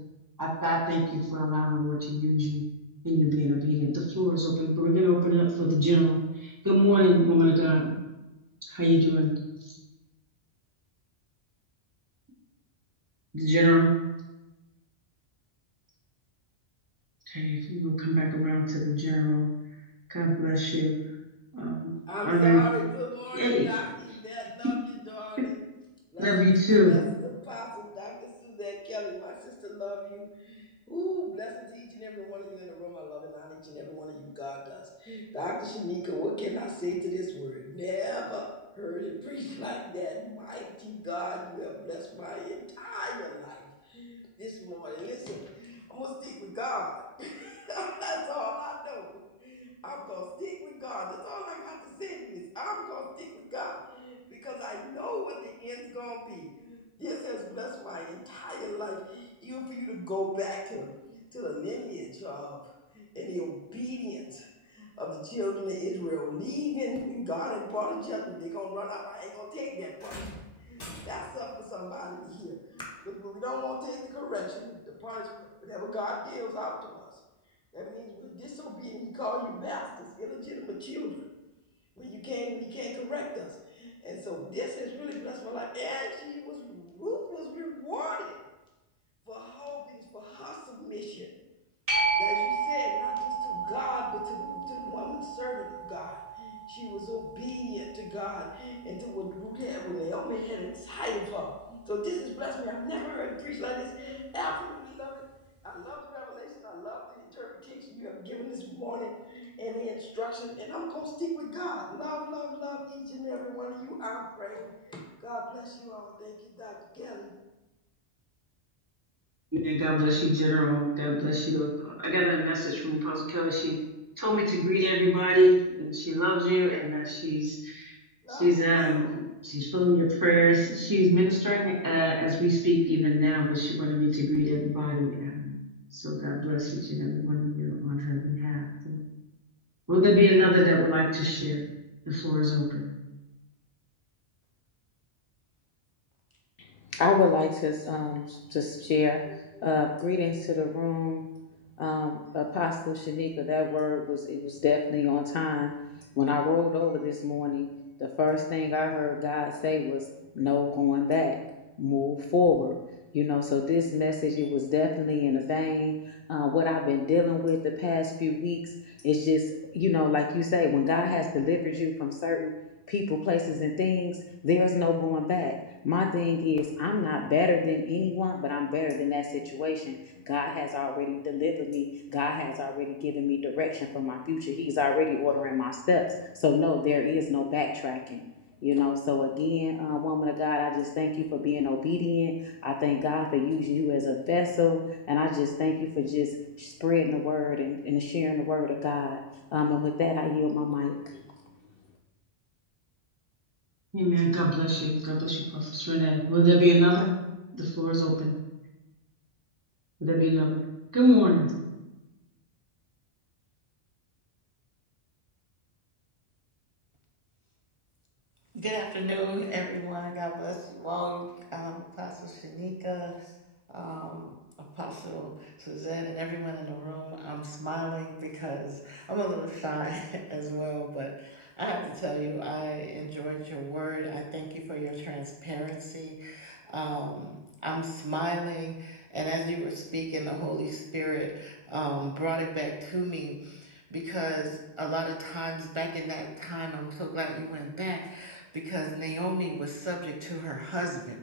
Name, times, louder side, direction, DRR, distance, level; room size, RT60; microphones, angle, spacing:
voice 1, 0.4-2.6 3.0-7.9 8.7-9.3 13.3-13.9 17.3-19.5 20.1-20.9 21.5-21.9 22.2-22.6 23.3-23.7 26.2-26.9 119.6-123.7 124.2-127.9 128.3-135.6 135.9-139.0 139.9-141.7 142.1-142.9 203.9-207.1 207.5-208.3 210.0-210.6 210.9-211.5, equal, 15° right, -4 dB, 1.2 m, -24 dB
voice 2, 22.1-25.6 26.1-38.4 38.7-46.9 47.2-49.1 49.4-62.6 62.9-77.2 77.7-81.3 82.0-88.3 89.3-91.3 92.2-105.2 105.6-117.3 128.2-129.1, left 1 dB, 5° left, -3 dB, 1.3 m, -37 dB
door push bar open nearby echo large room, 70.0-71.5 73.0-73.1 74.0-74.1, equal, 80° left, 1.9 m, -44 dB
sound 1, 91.9-99.0 104.6-104.7, right 5 dB, 75° right, 2.9 m, -33 dB
voice 3, 146.6-151.3 151.8-155.7 156.2-157.7 158.0-160.0 160.4-161.4 161.8-162.7 163.1-172.5 172.9-174.2 174.4-175.5 175.8-180.0 180.3-188.2 188.6-199.2 199.5-201.2, left 5 dB, 60° left, 3 dB, 0.7 m, -27 dB
voice 4, 218.5-223.3 223.7-224.3 224.6-251.2, right 1 dB, 35° right, -1 dB, 0.5 m, -34 dB
6.0 x 4.2 x 4.5 m, 1.0 s
omnidirectional pair, 1.2 m